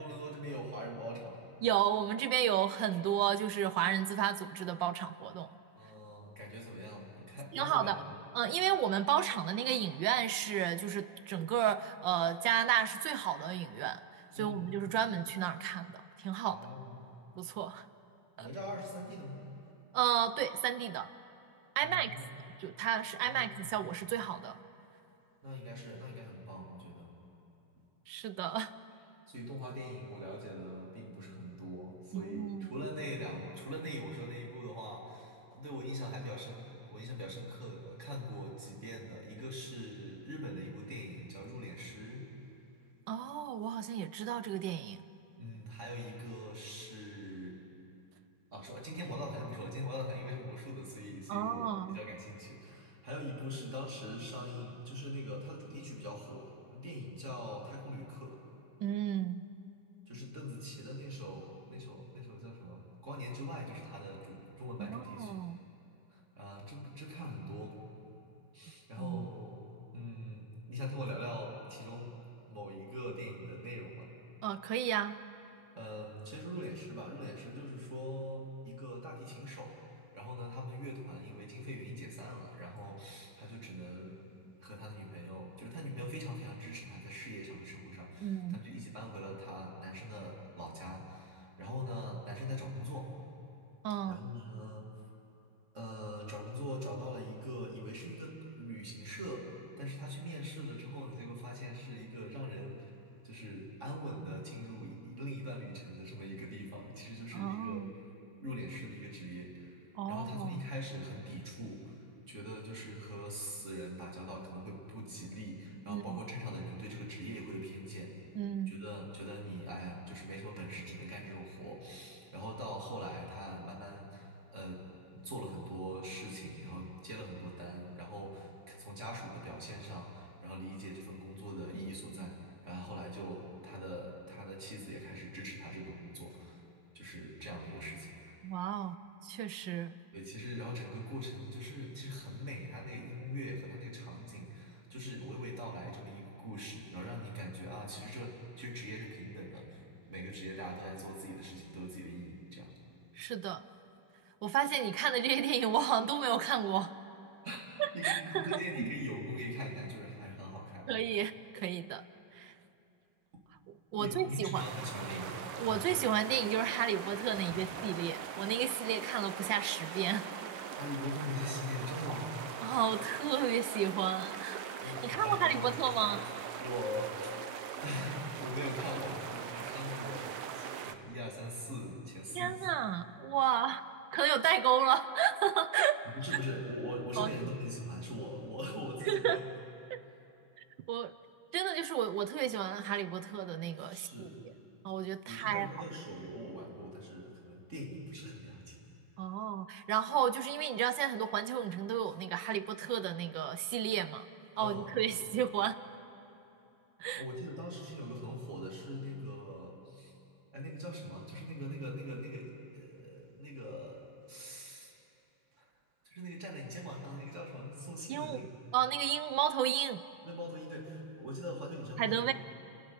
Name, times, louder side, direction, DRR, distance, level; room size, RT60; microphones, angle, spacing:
voice 1, 0.0-1.4 5.8-8.1 14.3-14.7 16.5-17.1 18.4-19.4 21.8-22.3 23.2-23.7 25.4-27.1 29.3-42.3 45.4-47.6 48.5-58.4 60.1-65.4 66.1-67.8 68.5-69.6 69.9-72.2 72.5-74.1 75.7-79.8 80.1-84.2 84.6-93.1 94.0-94.9 95.7-99.5 99.8-102.9 103.2-107.8 108.4-109.7 110.1-118.1 118.7-124.8 125.1-136.6 136.9-138.1 140.1-152.7 157.4-157.7 157.9-160.9 164.0-165.8 167.3-167.6 170.8-172.5 174.8-176.2 176.6-177.4 177.8-182.7 183.4-183.5 186.0-189.4 193.9-194.5 195.2-198.8 204.6-205.2 207.1-210.1 210.5-214.0 214.3-215.0 215.6-215.7 216.0-218.6 220.2-222.3, equal, 35° right, -1 dB, 3.0 m, -42 dB
voice 2, 1.6-5.5 7.5-8.0 8.3-14.0 14.4-16.6 17.4-17.8 18.4-18.5 19.9-21.1 21.8-22.1 22.6-24.6 28.1-28.7 32.1-32.7 43.1-45.0 51.3-52.0 58.8-59.4 64.8-65.6 69.0-69.3 74.4-75.2 88.2-88.6 93.8-94.2 107.3-107.9 110.0-110.6 115.9-116.2 118.4-118.7 138.4-139.0 139.2-139.9 153.2-153.6 154.4-156.9 157.8-158.6 160.9-162.0 162.3-162.5 163.9-164.6 165.6-170.3 172.6-176.2 182.3-183.8 184.1-186.0 187.2-187.5 189.0-189.4 189.9-190.0 190.9-191.1 191.5-194.3 194.8-195.7 199.2-204.3 204.6-205.7 207.0-207.2 218.1-218.4 218.7-220.0 222.0-222.3, right 11 dB, 70° right, 13 dB, 1.2 m, -32 dB
Soothing Stream with wide stereo field, 164.5-180.9, right 8 dB, 90° right, 1.8 m, -41 dB
29.5 x 19.5 x 5.7 m, 3.0 s
omnidirectional pair, 2.3 m